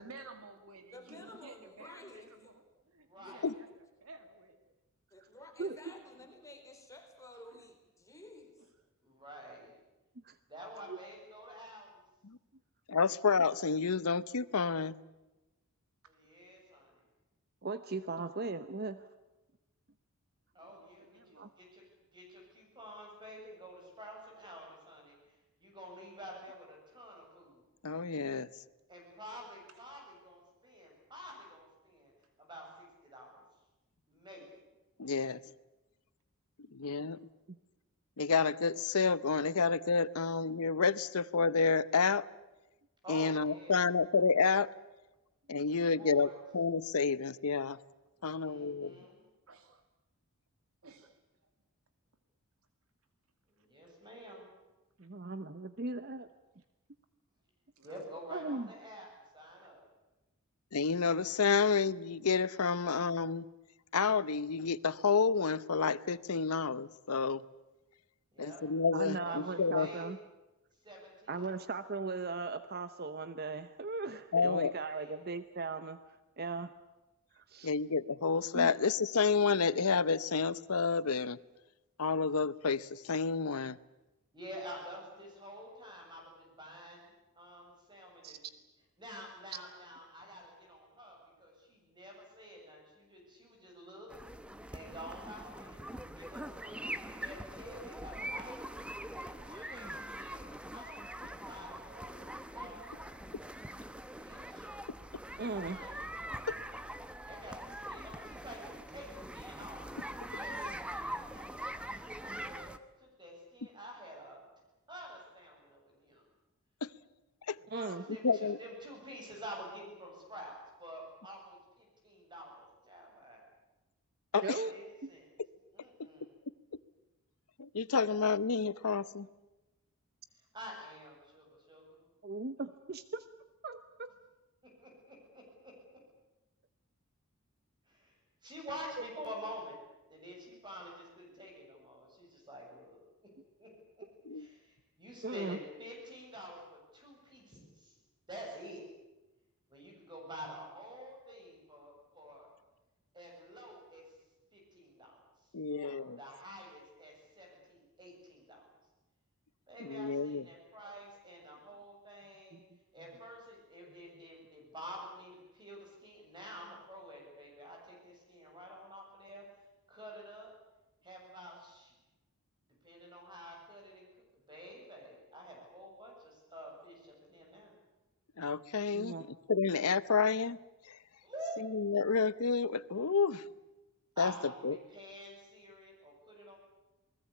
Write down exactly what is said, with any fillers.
Minimal with it. The minimal, right. Right. Right. Exactly. Let me make this stretch for a week. Jeez. Right. That's why I made it go to Al's. Al Sprouts and use them coupons. Yes, honey. What coupons? Wait, what? Oh, you get your, get your, get your coupons, baby. Go to Sprouts and Al's, honey. You're going to leave out there with a ton of food. Oh, yes. And probably, probably going to spend, probably going to spend about sixty dollars. Maybe. Yes. Yeah. They got a good sale going. They got a good, um, you register for their app oh, and um, yeah. sign up for the app and you would get a ton of savings. Yeah. Ton of mm-hmm. Yes, ma'am. Well, I'm going to do that. Let's go right on the app. Sign up. And you know the salmon, you get it from um, Aldi. You get the whole one for like fifteen dollars. So that's yep. another. I know. I went shopping. I went shopping with uh, Apostle one day, and we got like a big salmon. Yeah. Yeah, you get the whole slab. It's the same one that they have at Sam's Club and all those other places. Same one. Yeah, I love this whole time. I was just buying um, salmon. Now, now, now, I gotta get on her because she never said nothing. She just, she would just look and go on. Mm. Mm. Them, two, them two pieces I was getting from Sprouts for almost fifteen dollars. Okay. You talking about me and Carson? I am, sugar, sugar. She watched me for a moment, and then she finally just couldn't take it no more. She's just like, look. You spending fifteen dollars for two pieces. That's it. When you can go buy the whole thing for, for as low as fifteen dollars. Yeah. The highest as seventeen, eighteen dollars. Baby, yeah. I seen that price and the whole thing. At first, it, it, it, it, it bothered me to peel the skin. Now I'm a pro at it, baby. I take this skin right on off of there, cut it up, have about, depending on how I cut it, baby, I have a whole bunch of uh, fish up in here now. Okay, put it in the air fryer. Seeing that real good. Ooh, that's the big. Pan sear it or put it on.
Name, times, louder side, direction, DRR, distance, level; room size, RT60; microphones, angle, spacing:
voice 1, 0.0-4.6 7.5-7.7 8.6-8.7 16.0-16.2 20.6-21.5 49.5-49.8 50.8-51.5 53.6-53.7 55.0-55.1 57.8-58.2 59.5-59.7, right 3 dB, 75° right, 7 dB, 2.5 m, -54 dB
voice 2, 0.9-2.5 3.2-3.4 5.1-8.5, left 1 dB, 15° left, 4 dB, 3.9 m, -53 dB
voice 3, 3.1-3.5 9.0-9.7 10.5-12.0 16.1-17.0 20.5-21.8 22.1-25.2 25.6-27.6 28.9-32.1 32.4-33.4 34.1-34.6 43.0-43.9 45.7-46.4 48.2-49.2 53.5-54.5 57.8-59.1 59.3-59.8 68.3-68.6 69.1-70.1 70.8-71.5 74.9-75.1 84.3-87.1 87.4-88.4 89.0-94.1 94.7-98.7 99.1-100.4 100.7-102.3 102.5-103.2 104.2-104.7 105.4-106.0 106.3-106.9 107.2-109.1 109.3-109.8 110.3-112.7 113.0-114.4 114.9-116.2 117.7-123.4 124.3-125.3 125.7-126.3 130.5-132.0 134.8-135.7 137.9-138.1 138.4-139.8 140.1-143.0 143.6-143.7 144.4-148.0 148.3-148.8 149.7-152.5 153.1-154.0 154.5-155.1 155.7-158.7 159.7-162.6 162.9-169.4 169.9-170.5 171.0-171.9 172.8-174.1 174.5-177.7 181.2-181.6 184.2-186.6, equal, 20° right, 0 dB, 7.5 m, -49 dB
voice 4, 12.9-15.0 27.8-28.5 35.0-35.4 36.7-37.3 38.2-42.2 43.1-44.7 45.5-47.8 48.2-49.0 60.7-63.5 63.9-67.4 68.4-69.9 74.3-74.7 77.6-81.4 82.0-83.8 116.8-116.9 117.5-117.6 118.2-118.6 124.3-124.6 127.6-129.3 144.2-144.5 155.5-156.2 159.8-160.4 178.4-180.6 180.9-181.0 181.6-183.4 184.2-184.3 184.6-184.8, left 5 dB, 90° left, 18 dB, 0.8 m, -30 dB
voice 5, 17.6-19.0 21.4-21.5 37.0-37.1 55.0-56.3 58.3-58.7 68.9-70.2 71.3-76.0 76.4-76.7 77.4-77.7 78.5-78.7 88.2-88.4 105.4-105.8 117.7-118.0 124.4-124.7 125.0-125.1 132.2-133.2 133.6-134.1 145.2-145.6 160.8-161.0 162.5-162.6 178.9-179.2, right 3 dB, 45° right, 12 dB, 0.9 m, -38 dB
sound 1, 94.1-112.8, right 1 dB, 5° right, 1.0 m, -43 dB
28.5 x 20.5 x 8.5 m, 1.0 s
head